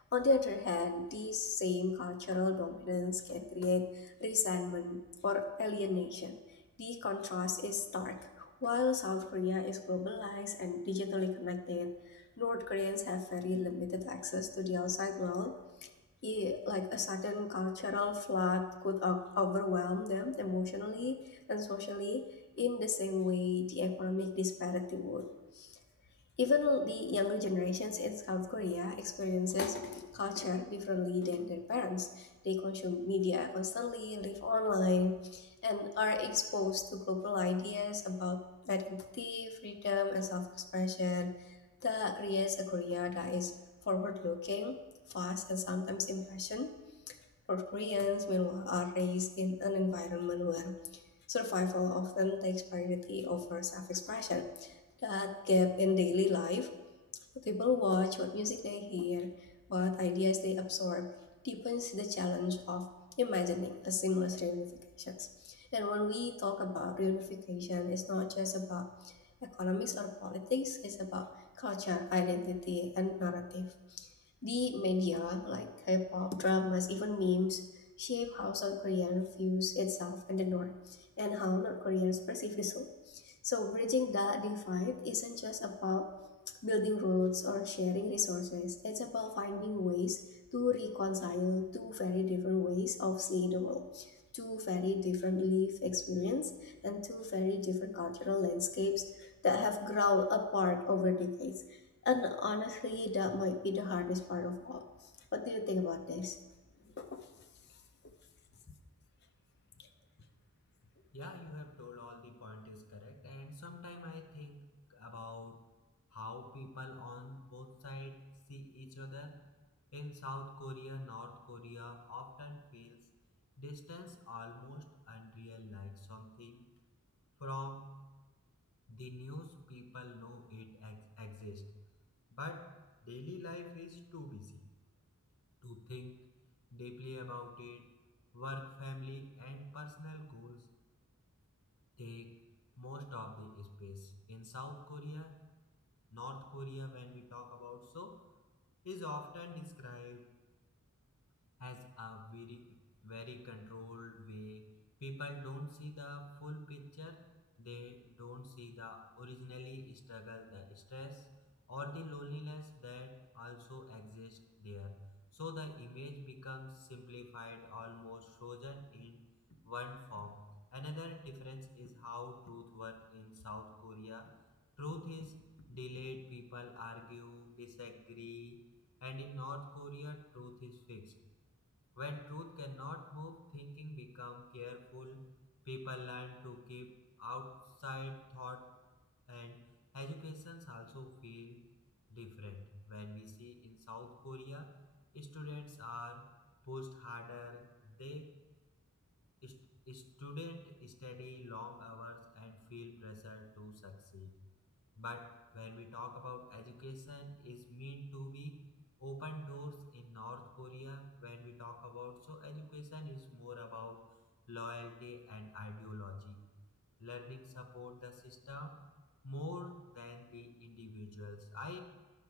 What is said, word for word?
On the other hand, these same cultural dominance can create resentment or alienation. The contrast is stark. While South Korea is globalized and digitally connected, North Koreans have very limited access to the outside world. I- like a sudden cultural flood could o- overwhelm them emotionally and socially in the same way the economic disparity would. Even the younger generations in South Korea experiences culture differently than their parents. They consume media constantly, live online, and are exposed to global ideas about identity, freedom, and self-expression that creates a Korea that is forward-looking, fast, and sometimes impassioned. North Koreans, meanwhile, are raised in an environment where survival often takes priority over self expression. That gap in daily life, what people watch, what music they hear, what ideas they absorb, deepens the challenge of imagining a seamless reunifications. And when we talk about reunification, it's not just about economics or politics, it's about culture, identity, and narrative. The media, like K-pop, dramas, even memes, shape how South Korea views itself and the North, and how North Koreans perceive the South. So bridging that divide isn't just about building roads or sharing resources. It's about finding ways to reconcile two very different ways of seeing the world, two very different life experience, and two very different cultural landscapes that have grown apart over decades. And honestly, that might be the hardest part of all. What do you think about this? Yeah, you have told all the point is correct. And sometimes I think about how people on both sides see each other. In South Korea, North Korea often feels distance almost unreal, like something from the news. People know it ex- exists, but daily life is too busy to think deeply about it. Work, family, and personal goals take most of the space. In South Korea, North Korea, when we talk about so, is often described as a very very controlled way. People don't see the full picture. They don't see the originally struggle, the stress, or the loneliness that also exists there. So the image becomes simplified, almost frozen in one form. Another difference is how truth work in South Korea. Truth is delayed. People argue, disagree, and in North Korea truth is fixed. When truth cannot move, thinking become careful. People learn to keep outside thought, and educations also feel different. When we see in South Korea, students are pushed harder. They st- student study long hours and feel pressure to succeed. But when we talk about education is meant to be open doors in North Korea. When we talk about so education is more about loyalty and ideology. Learning support the system more than the individuals. I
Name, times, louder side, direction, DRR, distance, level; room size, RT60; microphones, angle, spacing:
voice 1, 0.1-6.4 6.8-15.5 15.8-15.9 16.2-21.2 21.5-22.2 22.6-25.3 25.6-25.7 26.4-40.5 40.7-41.3 41.8-43.5 43.9-44.8 45.1-46.7 47.1-47.2 47.5-50.8 51.3-54.7 55.0-56.7 57.4-59.3 59.7-61.1 61.4-62.9 63.2-64.7 65.1-69.1 69.4-71.3 71.6-74.1 74.4-77.6 78.0-82.9 83.3-86.1 86.6-90.2 90.5-94.1 94.3-101.5 102.0-104.8 105.3-106.4 107.0-107.2, left 4 dB, 50° left, 6 dB, 0.7 m, -34 dB
voice 2, 111.1-115.6 116.1-119.4 119.9-123.0 123.6-126.7 127.4-128.0 128.9-131.7 132.3-132.7 133.0-134.6 135.6-136.2 136.7-137.9 138.3-140.7 142.0-142.3 142.8-145.4 146.1-148.2 148.8-150.2 151.6-152.8 153.0-154.7 155.0-157.2 157.6-161.3 161.7-165.0 165.3-169.2 169.6-170.4 170.7-174.3 174.8-175.3 175.7-178.6 179.0-181.1 182.0-185.3 185.6-186.9 187.2-188.7 189.3-189.6 189.9-191.6 192.1-194.7 195.1-196.3 196.7-198.3 199.4-199.6 199.9-204.3 205.0-208.6 209.0-214.0 214.5-216.4 217.0-218.8 219.2-221.8, left 2 dB, 85° left, 6 dB, 0.9 m, -47 dB
11.5 x 5.7 x 4.7 m, 1.2 s
head